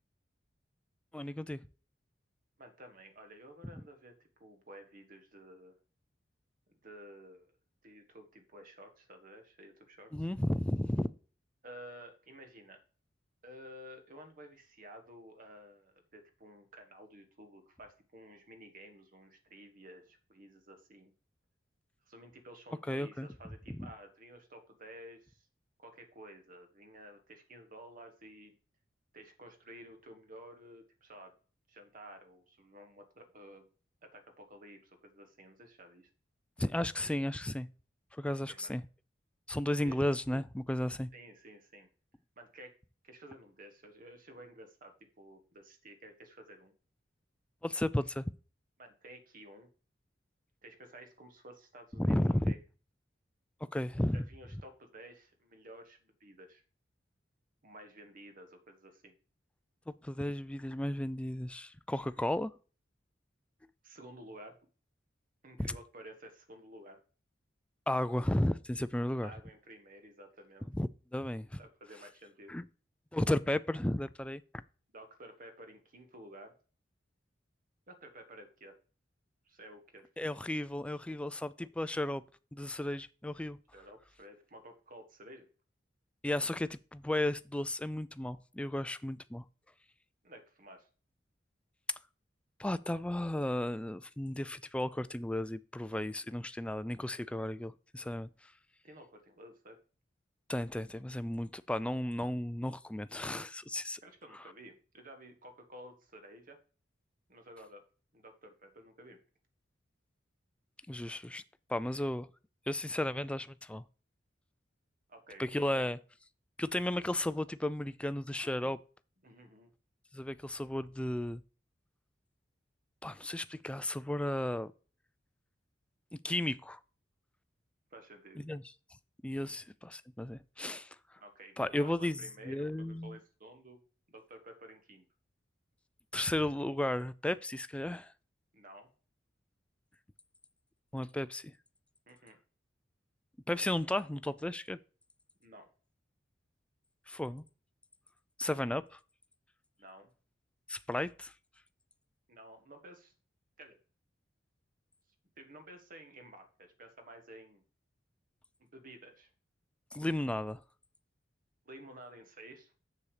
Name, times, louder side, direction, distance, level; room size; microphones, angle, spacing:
voice 1, 1.1-1.6 10.1-11.1 22.9-23.3 23.7-23.9 36.6-37.7 38.1-38.8 39.5-41.1 47.6-48.3 52.0-52.5 53.7-54.3 59.9-62.5 65.6-65.8 67.9-69.3 70.7-71.6 72.5-72.6 73.1-74.4 80.2-82.2 82.5-83.6 86.2-89.4 92.6-98.3 100.5-104.0 110.9-111.4 111.7-112.3 112.7-113.8 115.4-116.0 116.6-118.8 120.1-121.4 123.0-124.7 126.1-126.8 128.4-128.6 129.2-130.9 131.6-133.2 136.1-138.1 140.9-141.5 143.5-144.8 147.1-147.4 148.4-149.0 150.7-151.3 159.9-160.6, left 1 dB, 5° left, 0.3 m, -34 dB
voice 2, 2.6-5.8 6.7-7.6 7.8-10.3 11.6-12.8 13.4-21.1 22.1-25.5 25.8-28.6 29.1-31.3 31.7-33.7 34.0-36.1 38.5-38.7 39.8-40.0 41.1-41.9 42.4-42.7 43.0-46.7 48.8-49.7 50.6-52.2 52.5-52.6 54.1-56.6 57.6-59.1 63.8-64.6 65.4-67.0 69.2-70.7 71.6-72.5 74.9-76.5 77.9-78.7 79.4-80.1 83.7-85.4 90.2-90.9 98.8-99.8 104.0-106.6 107.3-107.8 108.1-109.2 115.1-115.9 119.2-119.7 127.9-128.4 129.4-129.6 131.2-132.7 133.0-133.8 134.1-135.1 138.5-138.9 142.1-142.4 145.4-145.7 149.8-150.1 152.3-153.1 153.6-153.8 155.4-157.6 158.6-159.3 161.6-162.7, right 1 dB, 50° right, 1.5 m, -53 dB
7.1 x 6.9 x 4.9 m
head